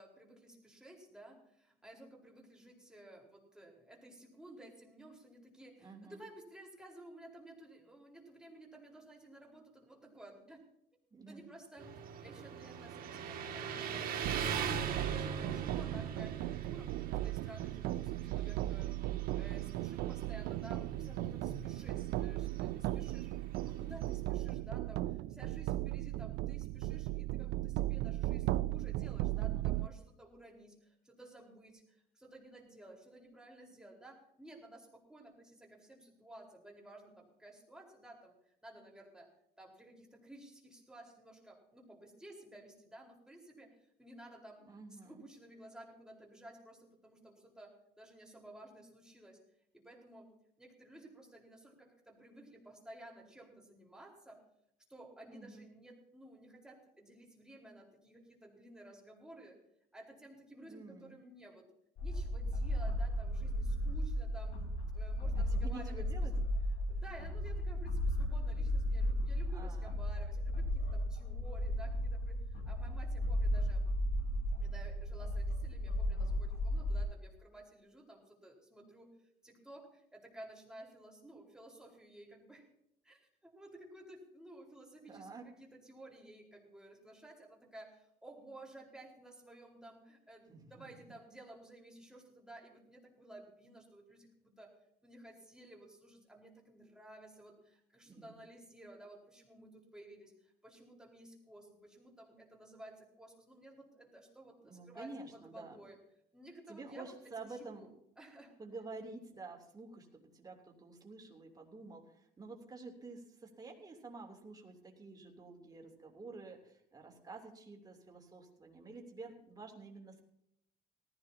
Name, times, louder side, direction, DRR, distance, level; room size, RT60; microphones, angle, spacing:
voice 1, 0.0-10.6 11.3-11.9 12.2-14.3 14.6-38.3 38.6-39.3 39.6-44.6 44.9-49.4 49.7-50.3 50.6-54.4 54.9-59.6 59.9-61.7 62.0-66.4 66.9-73.8 74.6-79.1 79.4-82.6 83.0-94.7 95.0-106.0 106.3-107.9 108.2-108.5, right 1 dB, 5° right, -1 dB, 4.5 m, -55 dB
voice 2, 5.8-6.2 11.1-11.5 29.3-29.7 44.7-45.2 55.3-55.7 60.6-61.2 65.3-66.3 66.8-67.0 69.5-70.0 85.1-85.4 90.5-90.9 98.0-98.3 104.6-105.8 106.7-107.9 108.6-120.2, right 3 dB, 20° right, 1 dB, 3.2 m, -50 dB
Motorcycle, 11.8-24.4, right 6 dB, 60° right, 2.1 m, -42 dB
sound 1, 14.2-29.9, right 16 dB, 90° right, 0.5 m, -37 dB
sound 2, 62.0-77.0, equal, 70° left, 4.5 m, -35 dB
18.5 x 16.0 x 2.9 m, 0.74 s
cardioid pair, 110°, 17 cm